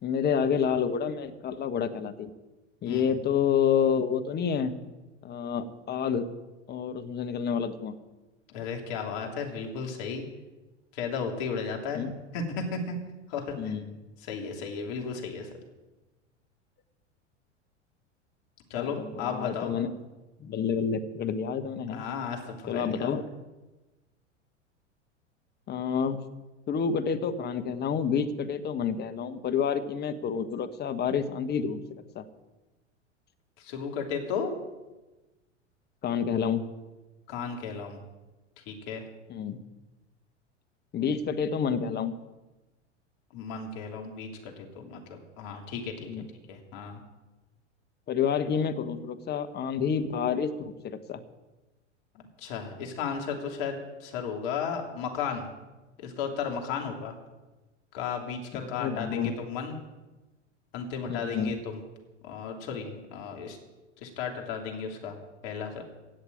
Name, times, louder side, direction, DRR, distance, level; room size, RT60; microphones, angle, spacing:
voice 1, 0.0-2.3 2.8-4.7 5.2-6.2 6.7-7.9 11.9-12.2 13.6-14.0 18.8-19.9 20.4-22.0 22.7-23.3 25.7-26.2 26.7-31.8 32.1-32.2 36.0-36.6 39.3-39.6 40.9-42.1 46.0-46.3 48.1-51.2 58.5-59.4 61.1-61.6, left 7 dB, 25° left, 9 dB, 1.3 m, -29 dB
voice 2, 8.5-10.2 10.9-12.0 12.3-13.0 13.3-13.7 14.3-15.5 18.7-19.7 21.9-23.1 33.6-34.5 37.3-38.0 38.7-39.0 43.3-46.1 46.5-47.0 52.4-55.5 56.0-57.1 57.9-59.8 60.7-61.8 62.2-63.6 64.0-65.2 65.4-65.8, left 6 dB, 50° left, 2 dB, 3.1 m, -34 dB
16.5 x 6.7 x 9.1 m, 1.1 s
figure-of-eight pair, 90°, 36 cm